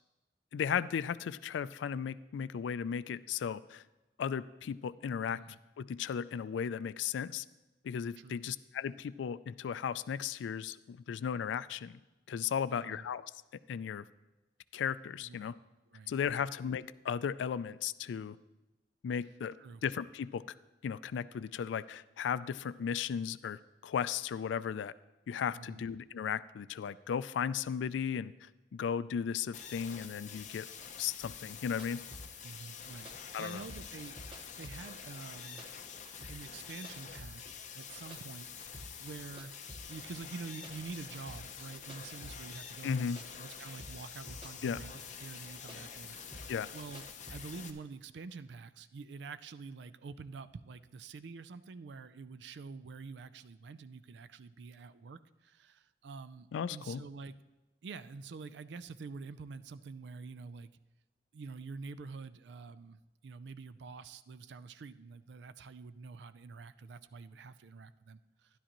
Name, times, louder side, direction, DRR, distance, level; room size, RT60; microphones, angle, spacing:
voice 1, 0.5-3.8 4.2-5.4 5.8-7.5 7.8-12.0 12.3-13.3 13.7-14.0 14.7-15.5 16.1-18.4 19.0-19.5 19.8-20.4 20.8-24.9 25.3-30.7 31.0-32.0 33.3-33.6 42.8-43.2 44.6-44.8 46.5-46.7 56.5-57.0, left 7 dB, 80° left, 16 dB, 0.3 m, -35 dB
voice 2, 5.3-5.6 8.2-8.4 12.7-13.0 15.2-15.5 15.9-16.1 19.6-19.8 25.5-25.9 32.4-34.2 34.6-35.6 36.3-39.5 39.9-47.0 47.3-57.4 57.8-60.7 61.3-68.5, right 4 dB, 70° right, 14 dB, 0.4 m, -47 dB
sound 1, 29.5-47.7, left 7 dB, 40° left, 0.7 m, -47 dB
sound 2, 31.2-35.3 35.6-37.5 37.8-39.1 39.4-42.9 43.2-45.1 45.4-47.4, equal, 30° right, 0.9 m, -51 dB
12.5 x 11.5 x 3.0 m, 1.0 s
head